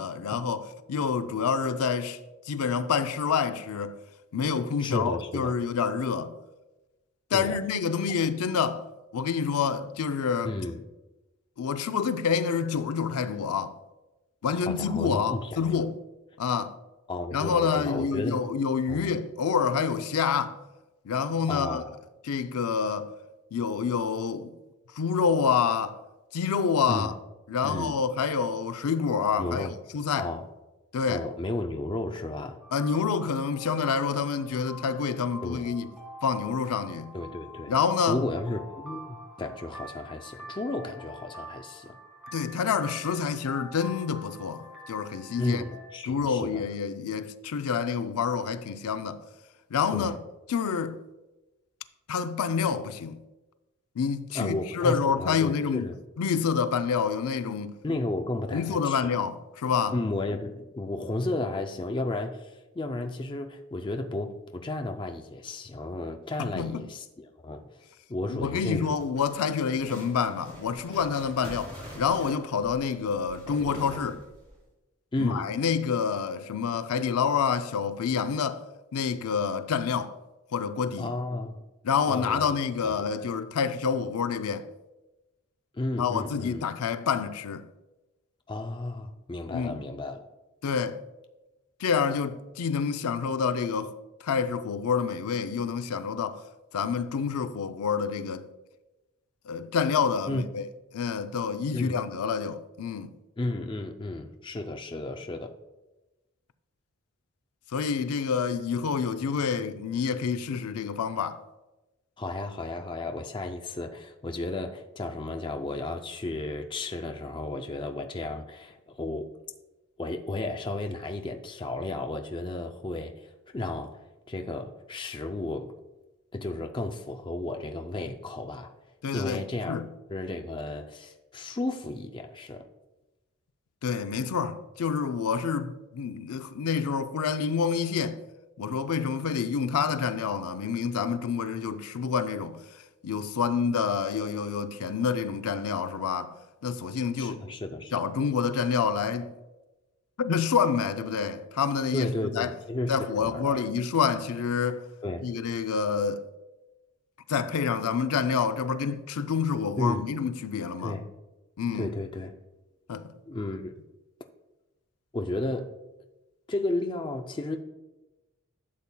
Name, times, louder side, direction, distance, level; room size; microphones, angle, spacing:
voice 1, 0.0-2.2 2.5-3.9 4.3-6.3 7.3-8.8 9.1-10.5 11.6-13.8 14.4-16.0 16.4-16.8 17.3-20.6 21.1-21.8 22.3-23.1 23.5-24.5 25.0-25.9 26.3-27.1 27.5-30.3 30.9-31.2 32.7-35.9 36.2-37.1 37.7-38.2 42.3-45.6 46.1-49.2 49.7-50.2 50.5-51.0 52.1-53.2 54.0-55.9 56.2-57.7 58.5-59.9 66.4-66.8 68.3-74.2 75.2-78.6 78.9-80.1 80.5-81.1 81.8-84.7 86.0-87.7 89.5-89.8 90.6-91.0 91.8-93.9 94.2-96.4 96.7-98.5 99.5-100.6 100.9-103.1 107.7-111.4 129.0-129.9 133.8-138.2 138.6-142.6 143.0-146.3 146.6-147.4 147.9-149.3 150.2-152.5 152.9-154.9 155.2-156.2 157.3-161.0 161.6-161.9 162.9-163.1, left 6 dB, 85° left, 0.4 m, -28 dB
voice 2, 4.8-5.5 7.3-7.6 10.4-10.8 14.5-15.9 17.1-18.4 18.9-19.1 21.5-21.9 26.9-27.1 27.6-28.0 29.4-29.8 30.2-30.4 31.1-32.6 35.4-35.7 37.1-37.7 38.1-42.0 45.4-46.7 49.9-50.2 54.3-56.0 57.8-59.1 59.9-67.8 68.1-69.0 75.1-75.5 81.0-81.6 82.1-82.6 82.8-83.1 85.7-86.6 88.5-90.3 100.3-100.5 101.7-102.0 103.4-105.5 112.2-119.3 120.0-124.0 124.3-125.7 126.3-128.7 129.1-129.8 130.1-132.7 147.2-147.9 151.9-153.6 155.0-155.3 159.8-160.1 160.8-161.1 161.7-162.3 163.3-163.8 165.1-165.7 166.5-167.6, left 2 dB, 20° left, 0.4 m, -33 dB
sound 1, 32.6-45.9, left 1 dB, 5° right, 1.7 m, -46 dB
sound 2, 68.5-74.6, equal, 25° right, 3.0 m, -44 dB
12.0 x 7.1 x 2.2 m
head